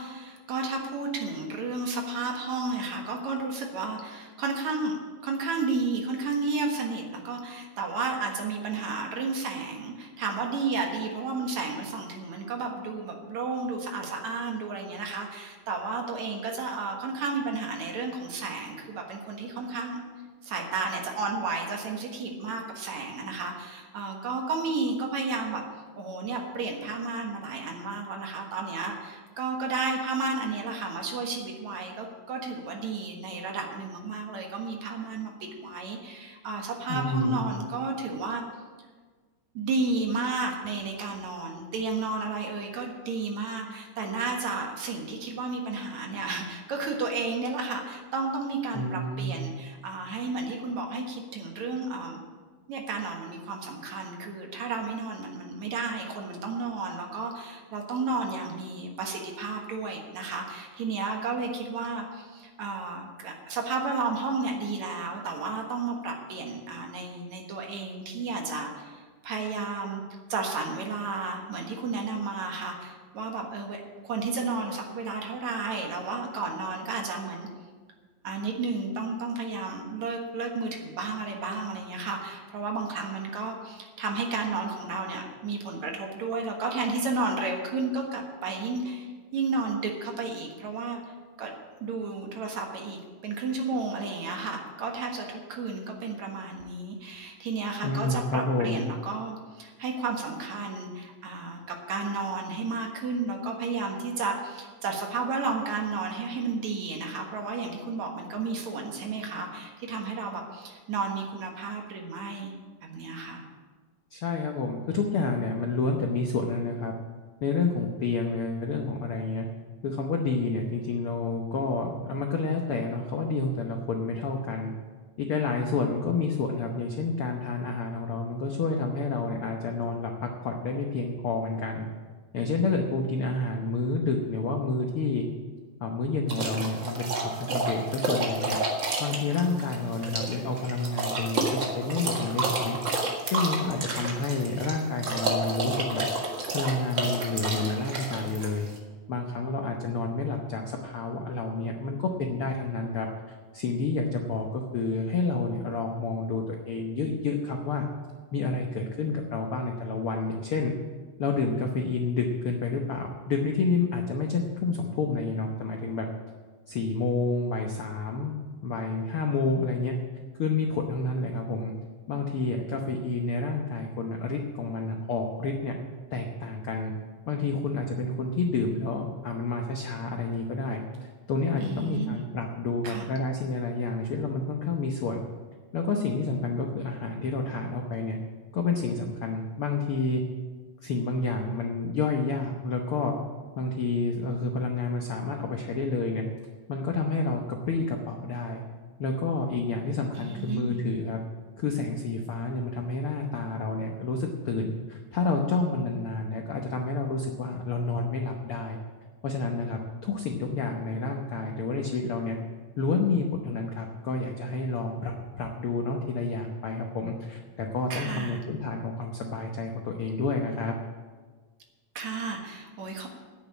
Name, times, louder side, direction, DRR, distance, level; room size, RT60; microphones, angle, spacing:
voice 1, 0.0-5.0 5.2-20.0 20.4-25.6 26.0-35.3 35.6-38.4 39.5-52.2 52.7-70.0 70.3-77.5 78.2-91.0 91.4-91.5 91.8-112.5 112.8-113.4 181.6-182.2 182.8-183.1 200.2-200.8 217.9-218.4 222.0-223.1, right 4 dB, 60° right, 2 dB, 2.6 m, -32 dB
voice 2, 36.9-37.5 48.7-49.5 97.8-98.9 114.1-116.9 117.4-119.5 119.8-124.7 125.2-131.9 132.3-135.2 135.8-138.6 139.0-146.0 146.5-148.7 149.1-153.1 153.5-157.9 158.3-160.7 161.2-166.1 166.7-168.3 168.6-170.0 170.4-171.7 172.1-175.8 176.1-176.9 177.3-185.2 185.7-188.2 188.5-190.2 190.8-193.1 193.6-196.2 196.7-198.6 199.0-201.2 201.6-208.8 209.2-212.4 212.8-220.7, left 3 dB, 80° left, 2 dB, 1.2 m, -29 dB
sound 1, 136.3-148.8, right 2 dB, 40° right, 1.9 m, -30 dB
10.0 x 8.6 x 8.4 m, 1.4 s
omnidirectional pair, 3.9 m